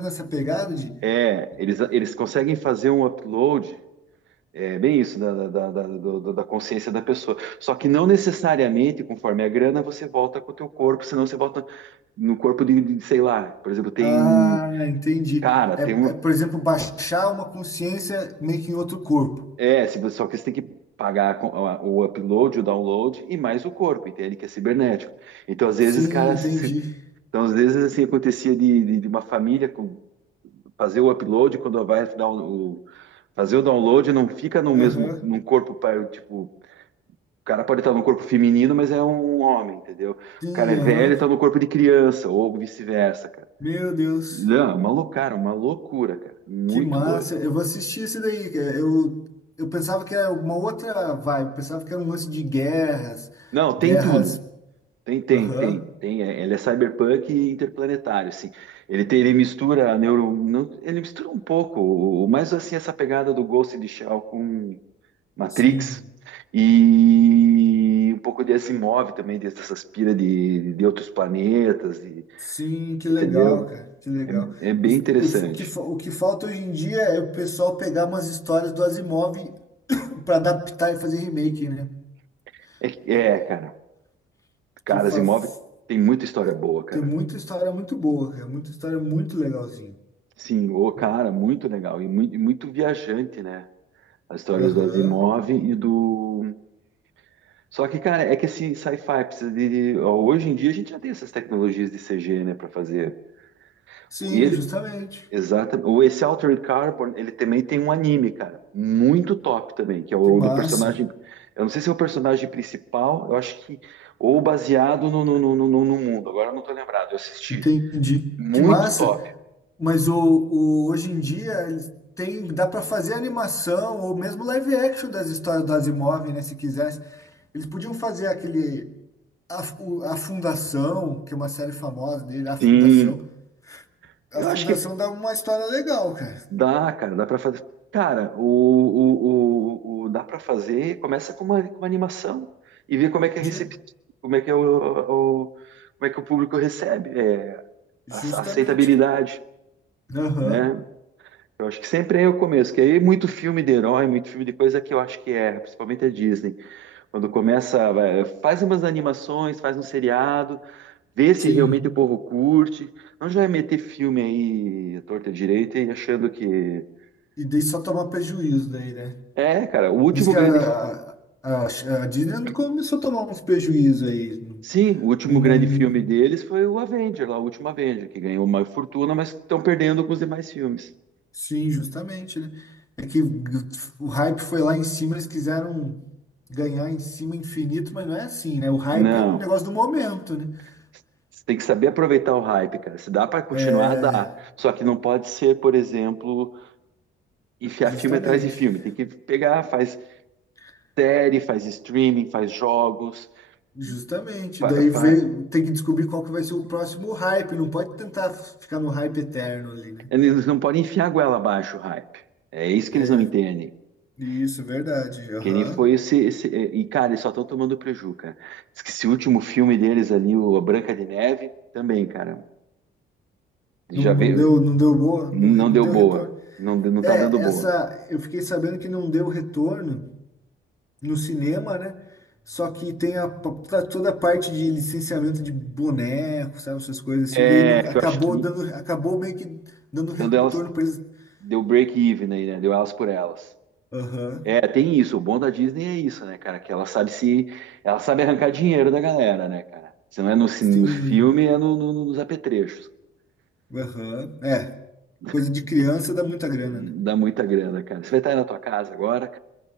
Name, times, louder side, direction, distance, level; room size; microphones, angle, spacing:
voice 1, 0.0-1.0 14.0-15.5 15.8-19.4 26.0-26.9 34.7-35.2 40.4-41.1 43.6-44.4 46.7-49.2 49.6-53.5 53.8-54.3 55.3-55.8 65.5-65.9 72.4-73.7 74.1-74.6 74.8-79.5 79.9-82.0 84.9-85.3 86.9-90.0 94.6-95.2 104.1-105.3 110.3-110.9 117.5-119.1 119.8-121.9 122.2-127.0 127.5-128.9 129.5-133.2 133.7-133.8 134.3-136.4 143.4-143.6 148.1-148.8 150.1-150.6 161.5-161.8 167.4-169.2 170.1-171.0 171.4-174.6 175.3-176.0 181.4-182.7 183.0-186.0 186.5-190.7 193.5-194.3 197.9-198.6 200.6-200.7 203.8-210.1 212.9-213.3 214.2-215.8 223.9-226.3 227.0-230.1 231.0-232.0 232.5-239.6 239.9-241.0 243.9-244.5 250.7-251.2 253.7-254.7 255.3-257.0, left 1 dB, 15° left, 2.0 m, -24 dB
voice 2, 1.0-3.7 4.5-11.9 12.2-14.6 15.4-16.1 19.6-20.7 21.0-26.7 27.3-30.0 30.8-33.0 33.4-36.5 37.5-43.3 44.4-46.2 46.5-47.2 53.5-54.3 55.1-64.8 65.4-66.0 66.3-72.5 73.2-73.6 74.3-75.6 82.8-83.7 84.9-85.5 85.9-87.1 90.4-93.6 94.3-96.6 97.7-103.1 103.9-104.6 105.3-117.6 118.4-118.7 119.0-119.2 132.6-133.2 134.4-134.8 136.5-137.6 137.9-142.5 142.9-143.7 144.2-145.5 146.0-147.6 148.1-149.4 150.4-150.8 151.6-162.9 163.2-166.8 169.4-170.6 174.6-180.9 188.9-189.4 191.5-194.3 194.6-196.5 197.6-200.0 201.0-203.3 203.9-204.0 204.6-205.2 210.1-212.0 212.5-213.7 215.4-221.5 221.7-222.4 223.9-224.5 225.3-226.2 226.6-227.7 237.3-238.4 240.2-240.6 241.4-243.4 244.4-252.8 255.2-255.3 256.6-259.4, right 11 dB, 70° right, 0.8 m, -21 dB
23.5 x 22.0 x 6.8 m
cardioid pair, 90°, 20 cm